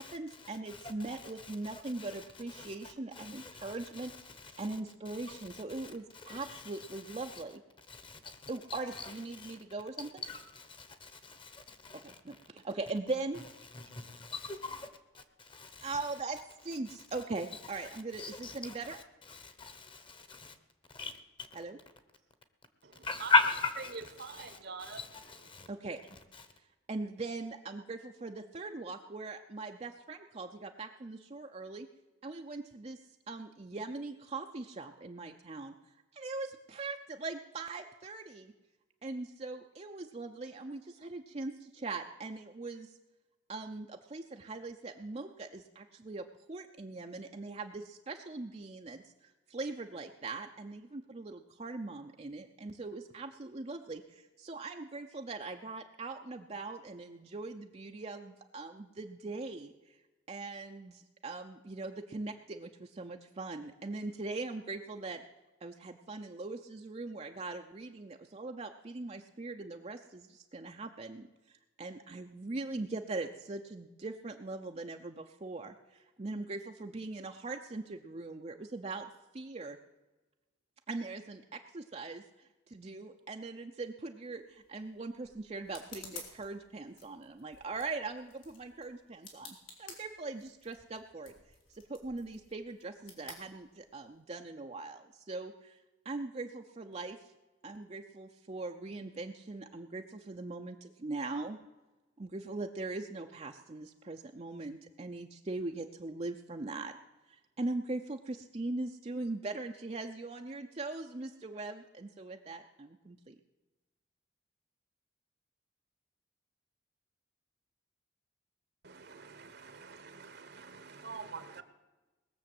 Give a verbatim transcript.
happens and it's met with nothing but appreciation and encouragement and inspiration. So it was absolutely lovely. Oh, artist, do you need me to go or something? Okay, no. Okay, and then, oh, that stinks. Okay, all right, I'm gonna, is this any better? Hello? I'm hearing you fine, Donna. Okay, and then I'm grateful for the third walk where my best friend called. He got back from the shore early, and we went to this um, Yemeni coffee shop in my town, and it was packed at like five thirty. And so it was lovely, and we just had a chance to chat. And it was um, a place that highlights that mocha is actually a port in Yemen, and they have this special bean that's flavored like that, and they even put a little cardamom in it. And so it was absolutely lovely. So I'm grateful that I got out and about and enjoyed the beauty of um, the day and, um, you know, the connecting, which was so much fun. And then today I'm grateful that I was had fun in Lois's room where I got a reading that was all about feeding my spirit, and the rest is just going to happen. And I really get that it's such a different level than ever before. And then I'm grateful for being in a heart-centered room where it was about fear. And there's an exercise to do. And then it said, put your, and one person shared about putting their courage pants on. And I'm like, all right, I'm going to go put my courage pants on. And I'm grateful I just dressed up for it. To put one of these favorite dresses that I hadn't um, done in a while. So I'm grateful for life. I'm grateful for reinvention. I'm grateful for the moment of now. I'm grateful that there is no past in this present moment, and each day we get to live from that. And I'm grateful Christine is doing better, and she has you on your toes, Mister Webb. And so with that, I'm complete.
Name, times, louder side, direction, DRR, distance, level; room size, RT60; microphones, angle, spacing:
voice 1, 0.0-7.6 8.5-10.2 11.9-13.4 15.8-16.4 16.6-19.0 21.5-21.8 25.7-26.0 26.9-31.9 32.2-33.0 33.3-35.7 36.1-38.5 39.0-43.0 43.5-60.0 60.3-65.2 65.6-79.8 80.9-91.3 91.7-97.2 97.6-101.6 102.2-106.9 107.3-113.4, right 3 dB, 30° right, 4 dB, 0.6 m, -41 dB
voice 2, 0.7-2.7 3.2-4.7 5.1-5.9 6.2-7.4 7.9-8.3 8.7-9.1 9.4-9.5 10.2-10.4 10.8-11.1 11.4-11.5 11.8-12.0 13.7-14.8 15.5-16.0 16.9-17.0 17.9-20.0 20.3-20.5 21.0-21.1 23.0-23.9 24.5-25.7, left 4 dB, 25° left, 10 dB, 1.1 m, -37 dB
voice 3, 22.8-23.3 23.9-25.1 118.8-121.6, right 5 dB, 55° right, 12 dB, 1.0 m, -46 dB
sound 1, 84.4-94.2, left 4 dB, 85° left, 3.1 m, -54 dB
19.5 x 7.0 x 7.7 m, 1.1 s
head